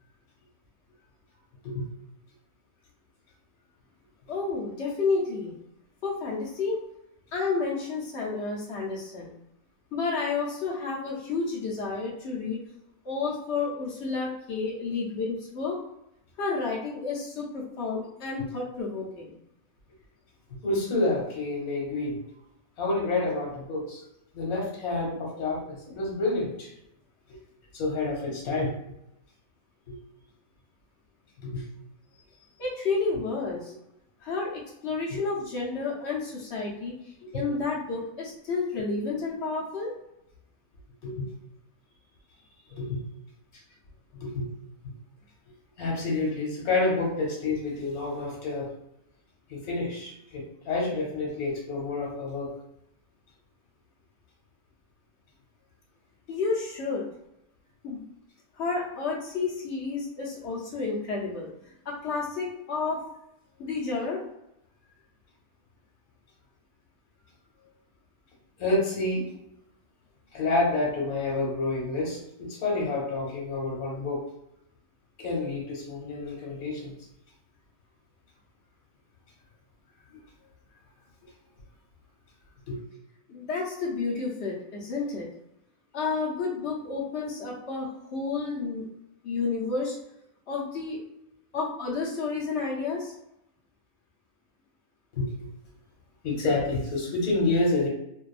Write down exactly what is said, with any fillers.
Oh, definitely. For fantasy, I'll mention San- uh, Sanderson. But I also have a huge desire to read all for Ursula K. Le Guin's work. Her writing is so profound and thought provoking. Ursula K. Le Guin. I only read about her books. The Left Hand of Darkness. It was brilliant. So ahead of its time. It really was. Her exploration of gender and society in that book is still relevant and powerful. Absolutely. It's the kind of book that stays with you long after you finish it. I should definitely explore more of her work. You should. Her Earthsea series is also incredible, a classic of the genre. Earthsea, I'll add that to my ever growing list. It's funny how talking about one book can lead to so many recommendations. That's the beauty of it, isn't it? A good book opens up a whole n- universe of the of other stories and ideas. Exactly. So switching gears a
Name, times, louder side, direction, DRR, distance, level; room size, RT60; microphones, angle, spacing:
voice 1, 4.3-5.5 6.0-6.8 7.3-9.3 9.9-12.6 13.0-15.8 16.4-19.3 31.6-31.7 32.6-33.7 34.2-39.9 42.7-42.9 43.5-43.6 56.3-57.0 57.8-58.0 58.5-61.5 61.9-63.0 63.6-64.2 83.3-85.3 85.9-88.8 89.2-90.0 90.5-91.0 91.5-93.1, left 4 dB, 60° left, -3 dB, 0.8 m, -31 dB
voice 2, 20.6-22.2 22.8-24.0 24.3-26.7 27.7-28.7 29.9-30.0 31.4-31.6 35.1-35.2 37.2-37.3 41.0-41.3 42.8-43.0 44.2-44.5 45.8-48.7 49.5-52.5 68.6-69.2 70.3-74.2 75.2-76.9 82.7-82.8 95.1-95.3 96.2-97.9, left 2 dB, 80° left, -3 dB, 1.3 m, -28 dB
2.6 x 2.2 x 2.4 m, 0.83 s
omnidirectional pair, 1.5 m